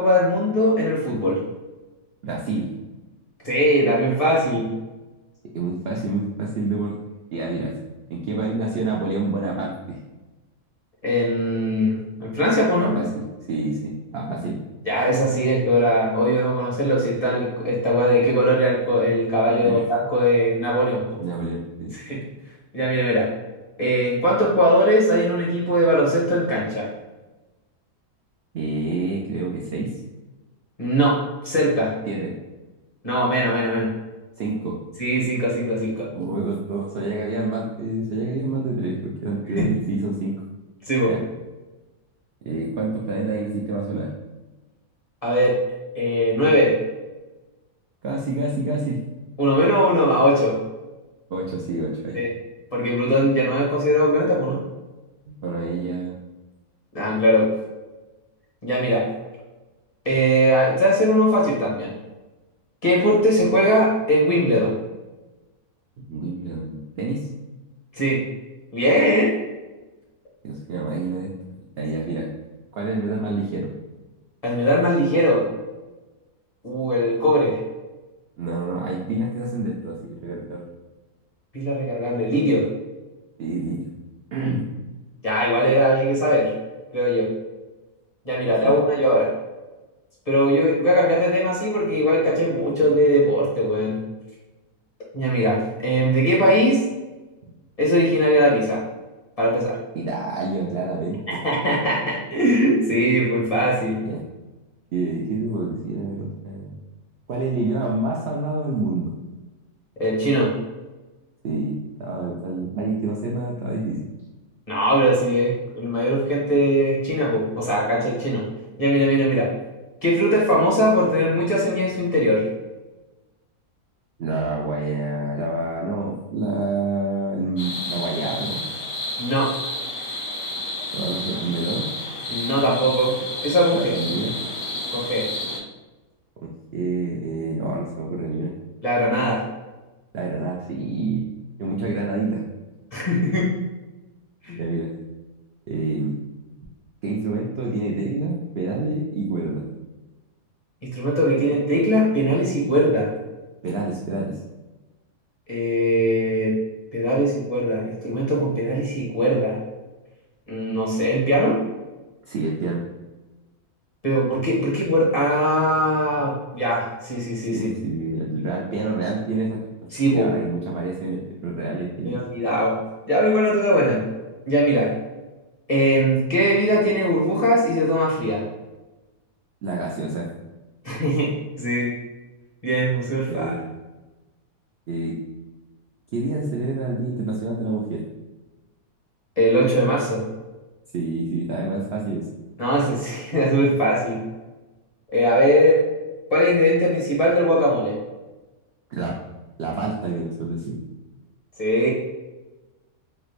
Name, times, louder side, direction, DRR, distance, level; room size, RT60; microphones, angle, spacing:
voice 1, 0.0-1.4 3.4-4.7 11.0-12.9 14.9-21.0 22.0-22.2 22.7-23.3 23.8-26.9 30.8-31.2 31.4-31.9 33.0-33.9 35.0-36.1 39.6-39.7 40.9-41.1 45.2-45.6 45.9-46.8 49.4-50.6 52.1-52.3 52.7-54.6 56.9-57.5 58.6-59.0 60.0-61.9 62.8-64.8 67.9-68.2 68.7-69.3 74.4-75.4 76.6-77.6 81.5-82.7 85.2-86.5 86.9-87.3 88.2-89.3 90.3-94.0 95.1-96.8 97.8-98.8 99.4-99.8 101.3-104.0 110.0-110.5 114.7-118.5 118.8-119.5 120.0-122.4 129.2-129.5 132.3-133.1 133.4-133.8 134.9-135.3 138.8-139.4 142.9-143.5 144.4-144.6 150.8-153.1 155.5-156.5 156.9-159.6 160.5-161.6 164.0-167.7 169.9-170.3 172.0-172.7 173.1-174.0 174.5-174.9 175.7-178.4 180.8-181.3 181.6-181.9 182.6-183.5 189.4-190.2 192.6-194.2 195.1-195.8 196.3-198.0 201.6-201.9, equal, 35° left, -5 dB, 0.6 m, -20 dB
voice 2, 2.2-2.7 5.5-7.0 7.3-7.8 8.1-10.0 12.8-14.6 19.6-19.8 21.2-21.9 28.5-29.9 32.1-32.4 34.4-34.8 36.1-40.3 41.1-41.2 42.4-44.1 48.0-49.0 51.3-52.2 55.3-56.2 66.0-67.3 70.4-72.3 72.7-73.7 78.4-80.7 83.4-83.9 84.3-84.7 88.6-88.8 99.9-101.2 104.0-104.2 104.9-106.7 107.3-109.1 111.4-114.0 124.2-128.6 130.9-131.9 133.7-134.3 136.4-138.5 140.1-141.3 141.6-142.4 144.6-144.9 145.7-146.2 147.0-149.6 153.6-154.4 162.3-162.8 167.5-169.6 170.1-172.2 179.6-180.3 183.3-183.6 184.9-185.2 186.1-188.0 190.9-192.3 198.9-199.2 199.6-200.8, right 3 dB, 85° right, -2 dB, 0.5 m, -27 dB
sound 1, 127.6-135.6, left 2 dB, 65° left, 1.0 m, -31 dB
3.3 x 2.4 x 3.1 m, 1.1 s
omnidirectional pair, 1.6 m